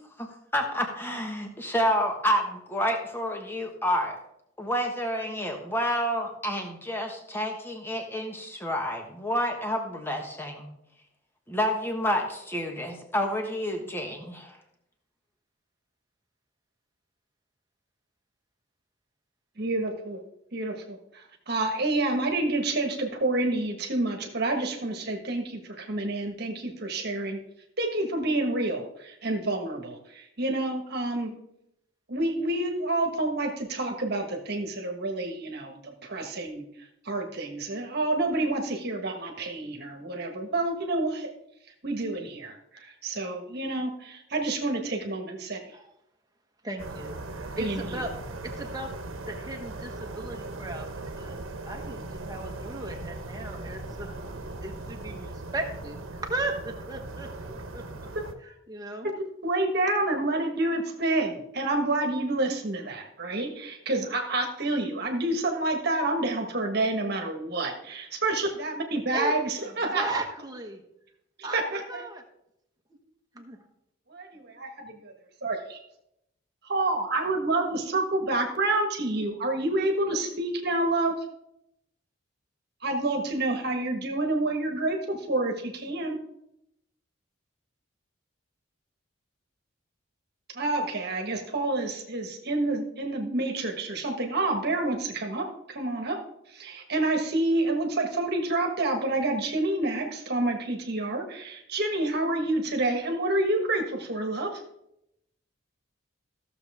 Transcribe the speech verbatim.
So I'm grateful you are weathering it well and just taking it in stride. What a blessing. Love you much, Judith. Over to you, Jean. Beautiful, beautiful. Uh, A M, I didn't get a chance to pour into you too much, but I just want to say thank you for coming in. Thank you for sharing. Thank you for being real and vulnerable. You know, um, we we all don't like to talk about the things that are really, you know, the pressing, hard things. Oh, nobody wants to hear about my pain or whatever. Well, you know what? We do in here. So, you know, I just want to take a moment and say thank you. It's about it's about the hidden disability crowd. I used to power through it, and now it's a, it's to be respected. You know, lay down and let it do its thing. And I'm glad you listened to that, right? Because I, I feel you. I do something like that, I'm down for a day, no matter what. Especially that many bags. Exactly. Well, anyway, I had to go there. Sorry. Paul, I would love to circle back around to you. Are you able to speak now, love? I'd love to know how you're doing and what you're grateful for if you can. Okay, I guess Paul is, is in the in the matrix or something. Oh, Bear wants to come up. Come on up. And I see it looks like somebody dropped out, but I got Jenny next on my P T R. Jenny, how are you today? And what are you grateful for, love?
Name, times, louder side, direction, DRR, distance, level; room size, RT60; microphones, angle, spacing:
voice 1, 0.2-4.2 4.6-10.7 11.5-14.6, equal, 10° left, 3 dB, 1.3 m, -29 dB
voice 2, 19.6-20.2 20.5-27.4 27.8-31.3 32.1-36.6 37.0-41.3 41.8-45.6 47.5-48.0 59.1-70.1 71.4-72.0 74.1-75.1 75.4-75.8 76.7-81.2 82.8-86.2 90.5-96.2 96.5-104.6, right 2 dB, 50° right, 3 dB, 1.5 m, -28 dB
voice 3, 46.6-48.1 48.6-48.9 49.3-50.9 51.1-58.1 58.7-59.1 69.1-69.3 69.8-70.8 71.4-72.2 73.3-73.6, right 2 dB, 20° right, 2 dB, 1.3 m, -36 dB
sound 1, 46.8-58.3, right 2 dB, 90° right, 1.0 m, -39 dB
14.5 x 6.9 x 3.6 m, 0.79 s
head